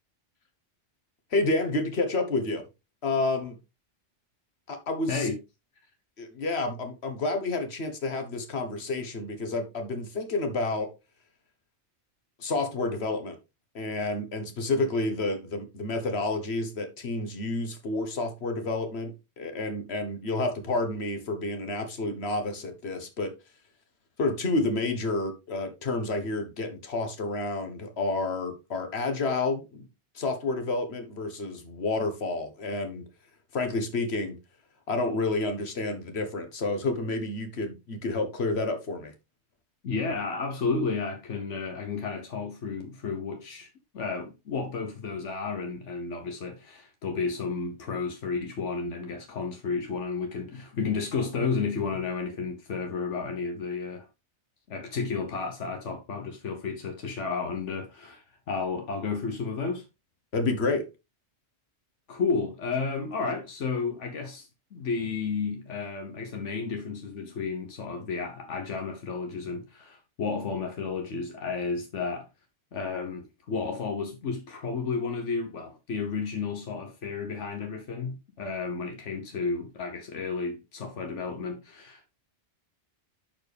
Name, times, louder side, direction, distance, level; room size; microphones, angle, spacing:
voice 1, 1.3-2.6 3.0-3.6 4.7-5.3 6.2-10.9 12.4-13.4 13.7-23.3 24.2-29.9 30.1-33.1 33.5-34.4 34.9-39.1 60.3-60.8, left 2 dB, 65° left, 1.7 m, -29 dB
voice 2, 39.8-54.1 54.7-59.8 62.1-72.3 72.7-82.2, left 4 dB, 80° left, 1.4 m, -32 dB
11.5 x 4.5 x 3.5 m
omnidirectional pair, 1.2 m